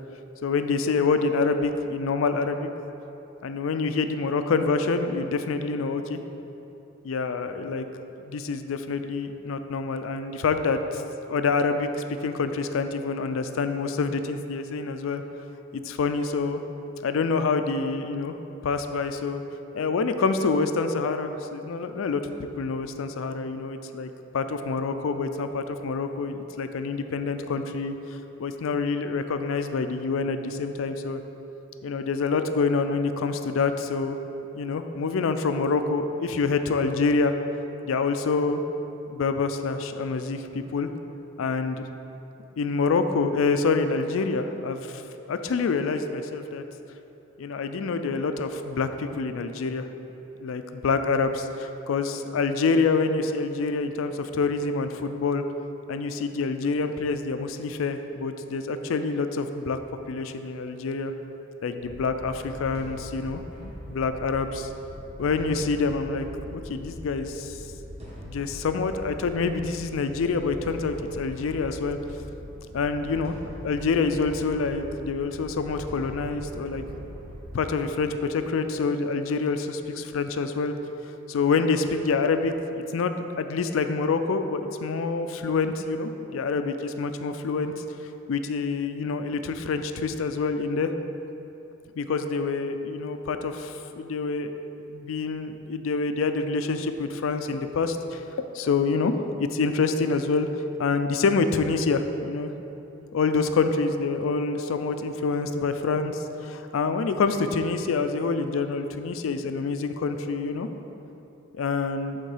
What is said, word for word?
So when they say a word in Arabic, in normal Arabic, and when you hear the Moroccan version, you definitely know, okay, yeah, like this is definitely not normal. And the fact that other Arabic speaking countries can't even understand most of the things they're saying as well, it's funny. So I don't know how they, you know, pass by. So uh, when it comes to Western Sahara, so, you know, not not a lot of people know Western Sahara. You know, it's like part of Morocco, but it's not part of Morocco. It's like an independent country, but it's not really recognized by the U N at the same time. So you know, there's a lot going on when it comes to that. So you know, moving on from Morocco, if you head to Algeria, there are also Berber slash Amazigh people, and in Morocco, uh, sorry, in Algeria, I've actually realized myself that you know I didn't know there are a lot of black people in Algeria, like black Arabs, because Algeria, when you see Algeria in terms of tourism and football, and you see the Algerian players, they are mostly fair, but there's actually lots of black population in Algeria, like the black Africans, you know, black Arabs. When you see them, I'm like, okay, these guys just somewhat. I thought maybe this is Nigeria, but it turns out it's Algeria as well. And you know, Algeria is also like they were also somewhat colonized or like part of a French protectorate, so Algeria also speaks French as well. So when they speak the Arabic, it's not at least like Morocco, but it's more fluent. You know, the Arabic is much more fluent with a you know a little French twist as well in there, because they were you know part of they were being they were they had a relationship with France in the past. So you know it's interesting as well, and the same with Tunisia. You know, all those countries, they were all somewhat influenced by France. And when it comes to Tunisia as a whole in general, Tunisia is an amazing country, you know. And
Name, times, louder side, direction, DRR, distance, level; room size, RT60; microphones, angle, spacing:
voice 1, 0.4-2.7 3.4-6.2 7.0-7.9 8.3-11.0 11.3-15.2 15.7-16.6 17.0-18.3 18.6-19.4 19.7-31.2 31.8-34.2 34.5-37.3 37.8-38.6 39.1-40.9 41.4-41.9 42.6-45.0 45.3-46.6 47.4-49.9 50.4-55.4 55.9-59.8 60.1-61.1 61.6-64.7 65.2-67.6 68.2-72.0 72.7-73.3 73.6-76.8 77.5-80.7 81.3-82.5 82.9-87.7 88.3-90.9 92.0-94.5 94.9-100.5 100.8-102.5 103.1-110.7 111.5-112.2, left 4 dB, 75° left, 8 dB, 0.4 m, -27 dB
sound 1, 61.8-78.0, equal, 30° right, 1.2 m, -42 dB
7.8 x 3.8 x 4.9 m, 3.0 s
head